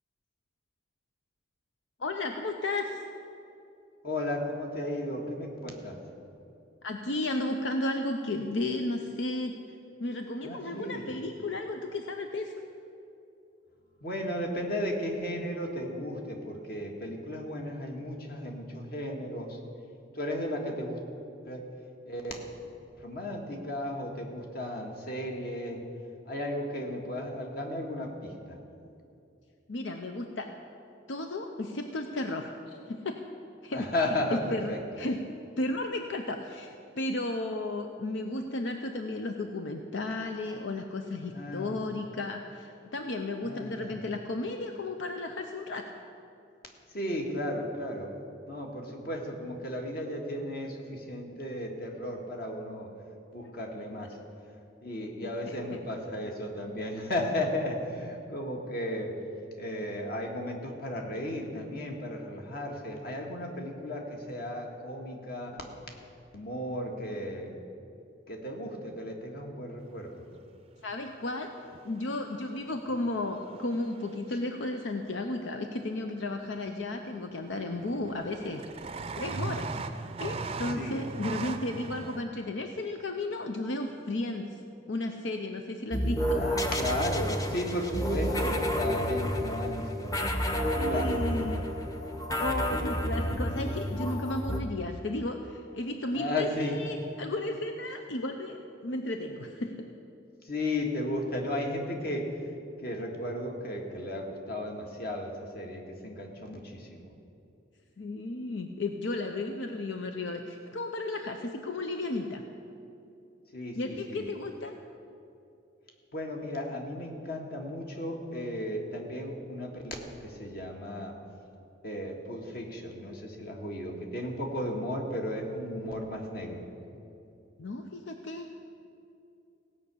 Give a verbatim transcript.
Hola, ¿cómo estás? Hola, ¿cómo te ha ido? ¿Qué me cuentas? Aquí ando buscando algo que ver, no sé. ¿Me recomiendas Ah, alguna sí. película, algo? ¿Tú qué sabes de eso? Bueno, depende de qué género te guste, porque películas buenas hay muchas, de muchos géneros. ¿Tú eres de las que te gustan románticas o te gustan series? ¿Hay algo que me puedas, a- dame alguna pista? Mira, me gusta todo excepto el terror. El, el terror, Perfecto. el terror descartado. Pero me gustan harto también los documentales o las cosas Ah, históricas. También me gustan de repente ah. las comedias como para relajarse un rato. Sí, claro, claro. No, por supuesto, como que la vida ya tiene suficiente terror para uno buscarle más. Y, y a veces me pasa eso también. Como que eh, hay momentos para reír también, para relajarse. ¿Hay alguna película que sea cómica, humor, que, que te guste, que le tengas un buen recuerdo? ¿Sabes cuál? Yo, yo vivo como, como un poquito lejos de Santiago y cada vez que he tenido que trabajar allá tengo que andar en bus, a veces tres horas. Sí. Entonces, de repente digo algo para entretenerse en el camino, yo veo Friends, una serie, no sé si la has visto. Ah, claro. Sí, por supuesto. Esa tiene como años y años. Espectacular. Sí. Oh, es un clásico. ¿Sabes qué? Yo nunca me aburriría. Te digo, he visto mil Ah, veces sí. alguna escena, igual me, me entretengo. Sí, te gusta, ¿no? Hay gente que, que recuerdo que, que le ha gustado demasiado esa serie, que se enganchó muchísimo. Sí, eh, yo la veo y me río, me río. Es como para relajarse, así como livianita. Sí, ¿Y a sí, ti qué te sí. gusta? Bueno, mira, a mí me encanta mucho eh, también una película que se llama eh, Pulp Fiction, no sé si la has oído, que tiene un poco de humor, pero es un humor más negro. No, fíjate.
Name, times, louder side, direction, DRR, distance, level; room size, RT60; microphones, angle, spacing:
voice 1, 2.0-3.0 6.8-9.6 10.0-12.7 29.7-30.5 31.1-33.2 33.6-35.2 35.6-45.9 53.4-53.5 55.2-55.8 70.8-71.5 71.8-78.6 79.2-84.6 84.9-86.4 90.8-91.6 92.4-99.9 108.0-112.4 113.8-114.7 127.6-128.5, left 2 dB, 85° left, 5 dB, 0.7 m, -34 dB
voice 2, 4.0-6.0 10.4-11.0 14.0-19.6 20.1-21.0 21.4-21.6 22.1-22.3 23.0-25.8 26.3-28.6 33.7-34.8 41.3-41.8 43.4-44.0 46.9-48.1 48.5-52.9 53.3-54.1 54.8-59.1 59.6-65.6 66.3-67.5 68.3-70.2 80.8-81.0 86.3-91.1 91.4-91.6 96.1-96.7 100.4-102.3 102.8-107.1 113.5-114.3 116.1-120.0 120.2-121.1 121.8-126.7, left 1 dB, 55° left, 1 dB, 1.8 m, -35 dB
sound 1, 71.7-71.8 73.4-74.1 76.4-76.5 76.7-77.1 77.4-82.2, right 3 dB, 30° right, 0.5 m, -38 dB
sound 2, 85.9-94.6, equal, 20° left, 0.9 m, -30 dB
17.0 x 5.8 x 8.4 m, 2.6 s
head